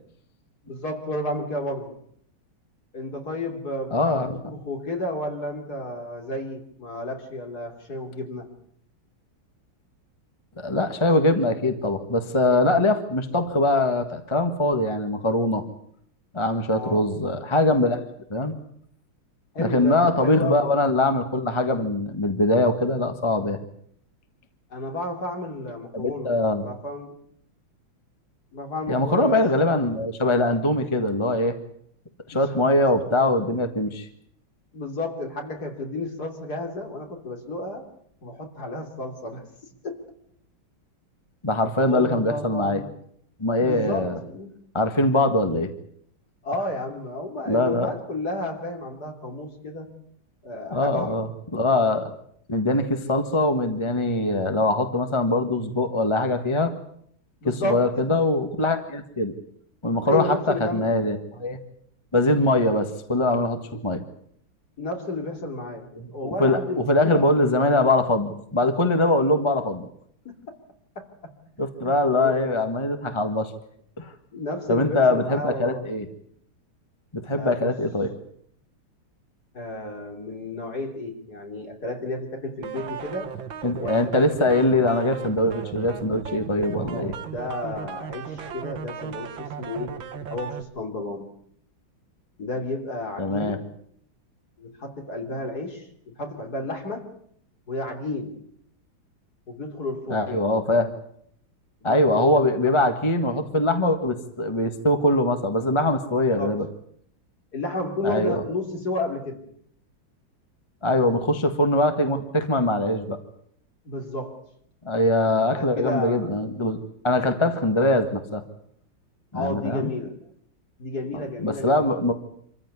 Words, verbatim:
بالظبط. وانا بعمل كده برضه. انت طيب بتعرف اه تطبخ وكده ولا انت زيي مالكش الا في الشاي والجبنه؟ لا، شاي وجبنه اكيد طبعا، بس آه، لا ليا في- مش طبخ بقى، ت- كلام فاضي يعني، مكرونه، اعمل شويه اه رز، حاجه جنب الاكل، فاهم. حلو لكن ده، بقى حلو طبيخ قوي. بقى وانا اللي اعمل كل حاجه من من البدايه وكده، لا صعب يعني. انا بعرف اعمل طب انت، مكرونه، بعرف اعمل بعرف اعمل يعني مكرونه مكرونه بقى بس. غالبا شبه الاندومي كده، اللي هو ايه، شويه ميه وبتاع والدنيا تمشي. بالظبط. الحاجه كانت بتديني الصلصه جاهزه وانا كنت بسلقها وبحط عليها الصلصه بس. ده حرفيا ده اللي كان وبظبط بقى بيحصل معايا. طعمها. هما بالظبط. ايه، عارفين بعض ولا ايه؟ اه يا عم، هما لا الامهات لا. كلها فاهم عندها قاموس كده. آه، حاجه اه واحده. اه، اللي هو مدياني كيس صلصه، ومدياني لو احط مثلا برضو سجق ولا حاجه فيها، كيس صغير بالظبط. كده، وكل حاجه اكياس كده. والمكرونه ايوه، نفس حتى اللي كانت كان نادي، ايه، بزيد ميه، بس كل اللي بعمله احط شويه ميه. نفس اللي بيحصل معايا. والله وفي, انا عندي ال- وفي الاخر بقول مشكله. للزمايل انا بعرف اطبخ، بعد كل ده بقول لهم بعرف اطبخ. شفت بقى اللي هو و- ايه، عمالين نضحك على البشر. نفس طب اللي انت بيحصل بتحب معايا اكلات والله. ايه؟ بتحب آه اكلات ايه بص. طيب؟ آه من نوعيه ايه يعني؟ اكلات اللي هي بتتاكل في البيت وكده انت يعني انت ولا لسه قايل اكل؟ لي انا جايب سندوتش، جايب سندوتش ايه طيب ولا ايه؟ ده عيش كده، ده سندوتش اسمه ايه؟ حواوشي اسكندراني. ده بيبقى عجينه تمام. بيتحط في قلبها العيش، بيتحط في قلبها اللحمه، وهي عجين، وبيدخل الفرن. ايوه اه فاهم. ايوه، بيدخل هو بي- الفرن. بيبقى عجين ويحط في اللحمه وبيستوي كله مثلا، بس اللحمه مستويه غالبا. بالظبط. اللحمه بتكون واخده ايوه نص سوا قبل كده. ايوه، بتخش الفرن بقى، تجم- تكمل مع العيش بقى. بالظبط. هي وبعد اكله جامده كده جدا. انا اكلتها في اسكندريه نفسها، اه يعني دي فاهم. جميله. دي جميله جميله بس بقى جميله. م- م-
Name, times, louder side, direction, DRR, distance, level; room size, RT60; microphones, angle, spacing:
voice 1, 0.6-2.0 2.9-8.5 16.7-17.1 19.5-20.7 24.7-26.3 26.6-27.2 28.5-29.4 32.3-32.7 32.9-33.0 34.7-37.9 38.2-39.4 39.8-40.0 41.8-42.9 43.6-44.5 46.4-49.9 50.4-51.3 57.4-58.2 60.1-61.1 63.7-63.8 64.8-67.3 70.3-70.4 71.0-71.1 71.6-72.4 74.3-75.8 77.4-77.7 79.5-83.3 83.8-83.9 86.8-90.0 90.3-91.3 92.4-93.6 94.6-97.1 97.7-98.5 99.5-100.3 101.8-102.7 106.4-106.6 107.5-109.4 113.9-114.4 115.4-116.3 119.3-120.2 120.8-121.9, left 2 dB, 50° left, 4 dB, 3.7 m, -32 dB
voice 2, 3.9-4.3 10.6-15.6 16.3-18.0 18.3-18.5 19.6-23.6 25.9-26.6 28.9-31.5 32.3-34.1 41.4-42.8 43.4-44.2 44.7-45.7 47.5-47.9 50.7-51.3 51.5-52.1 52.5-56.7 57.5-59.3 59.8-61.6 62.1-64.0 66.2-69.8 71.6-73.5 74.0-74.1 74.7-76.1 77.1-78.1 83.6-87.1 93.2-93.6 100.1-100.9 101.8-106.7 108.0-108.4 110.8-113.2 114.8-116.8 117.0-118.4 119.3-119.9 121.4-122.1, left 1 dB, 15° left, 7 dB, 1.6 m, -22 dB
sound 1, 82.6-90.6, right 7 dB, 75° right, 2.2 m, -36 dB
26.5 x 15.0 x 9.7 m, 0.67 s
omnidirectional pair, 2.2 m